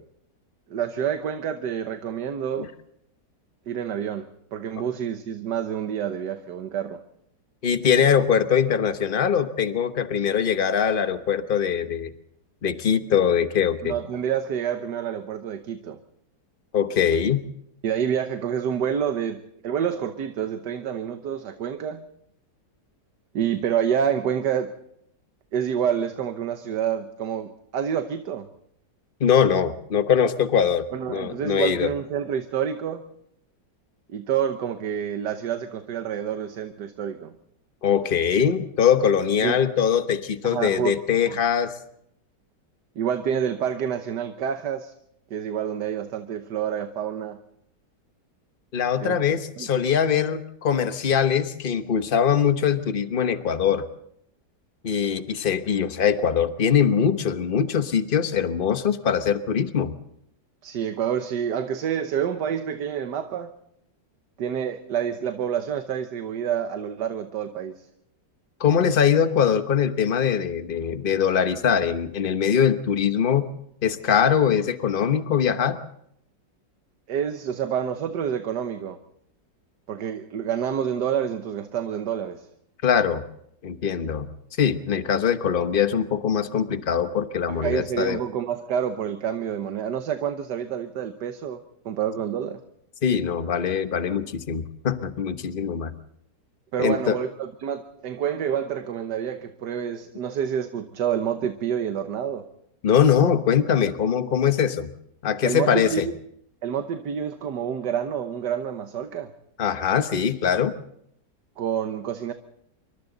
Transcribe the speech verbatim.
La ciudad de Cuenca te recomiendo ir en avión, porque en bus sí, sí es más de un día de viaje o en carro. ¿Y tiene aeropuerto internacional o tengo que primero llegar al aeropuerto de, de, de Quito, de qué o No, qué? tendrías que llegar primero al aeropuerto de Quito. Ok. Y de ahí viaje, coges un vuelo de... El vuelo es cortito, es de treinta minutos a Cuenca. Y, pero allá en Cuenca es igual, es como que una ciudad, como... ¿Has ido a Quito? No, no, no conozco Ecuador, Bueno, no, entonces no he igual tiene ido. un centro histórico y todo como que la ciudad se construye alrededor del centro histórico. Ok, todo Y, colonial, todo techitos ajá, de, de justo. tejas. Igual tienes el Parque Nacional Cajas, que es igual donde hay bastante flora y fauna. La otra Eh, vez solía ver comerciales que impulsaban mucho el turismo en Ecuador. Y, y, se, y, o sea, Ecuador tiene muchos, muchos sitios hermosos para hacer turismo. sí, Ecuador sí, aunque se, se ve un país pequeño en el mapa, tiene, la, dis- la población está distribuida a lo largo de todo el país. ¿Cómo les ha ido a Ecuador con el tema de, de, de- de dolarizar? ¿En, en el medio del turismo es caro, es económico viajar? Es, o sea, para nosotros es económico, porque ganamos en dólares, entonces gastamos en dólares. Claro, entiendo. Sí, en el caso de Colombia es un poco más complicado porque la Acá moneda ya está sería un de... poco más caro por el cambio de moneda. No sé a cuánto está ahorita, ahorita el peso comparado con el dólar. Sí, no, vale, vale muchísimo, muchísimo más. Pero bueno, Ento- volviendo al tema, en Cuenca igual te recomendaría que pruebes, no sé si has escuchado el mote pío y el hornado. no, no, cuéntame, ¿cómo, cómo es eso? ¿A qué El se mote pío, parece? el mote pillo es como un grano, un grano de mazorca Ajá, sí, claro. con cocinado.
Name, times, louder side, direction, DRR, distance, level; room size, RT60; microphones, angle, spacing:
voice 1, 0.7-2.7 3.7-4.3 4.5-7.0 13.8-16.0 17.8-22.1 23.3-24.7 25.5-28.5 30.9-33.0 34.1-37.3 39.4-39.6 40.4-41.0 41.3-41.4 43.0-44.9 45.3-47.4 49.0-49.2 49.6-49.8 60.6-63.5 64.4-67.8 77.1-79.0 79.9-82.5 87.5-91.6 91.9-92.6 96.7-102.4 105.5-106.1 106.6-109.3 111.6-112.3, right 8 dB, 75° right, 8 dB, 1.6 m, -28 dB
voice 2, 7.6-12.1 12.6-13.9 16.7-17.5 29.2-31.9 37.8-41.7 48.7-53.9 54.8-59.9 68.6-73.5 73.8-75.8 82.8-83.2 83.6-84.3 84.6-88.2 93.0-95.9 96.8-97.2 102.8-104.9 105.2-106.1 109.6-110.7, left 7 dB, 35° left, 9 dB, 1.1 m, -22 dB
27.0 x 24.0 x 4.0 m, 0.72 s
omnidirectional pair, 1.9 m